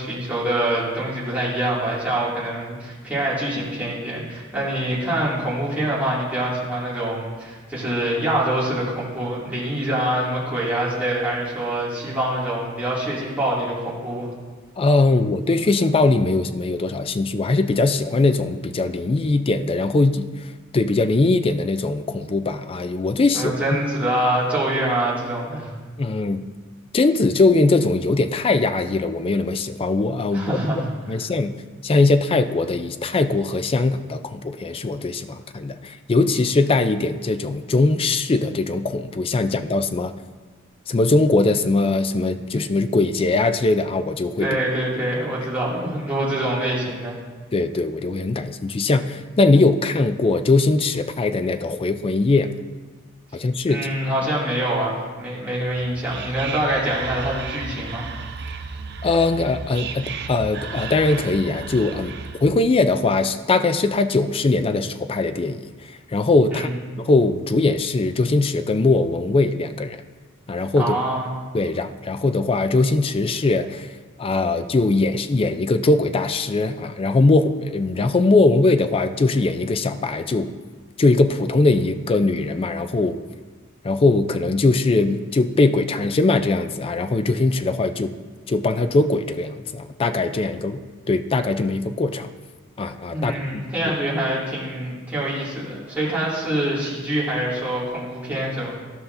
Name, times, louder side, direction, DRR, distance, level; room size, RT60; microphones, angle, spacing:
voice 1, 0.0-14.3 23.3-25.7 30.3-30.9 44.4-47.2 53.7-58.1 66.5-66.7 70.8-71.3 93.1-98.7, right 1 dB, 10° right, -8 dB, 2.4 m, -25 dB
voice 2, 14.8-23.5 26.0-26.4 26.9-30.8 31.1-31.5 31.8-40.1 40.9-44.5 47.5-52.5 53.3-53.8 59.0-66.7 67.0-70.0 70.5-71.0 71.5-73.9 74.2-80.5 81.0-83.2 83.8-88.2 88.5-90.8 91.1-92.3 92.8-93.6, left 3 dB, 25° left, 10 dB, 0.3 m, -21 dB
Whispering, 55.7-62.6, right 5 dB, 55° right, 0.6 m, -34 dB
14.5 x 5.6 x 2.6 m, 1.4 s
head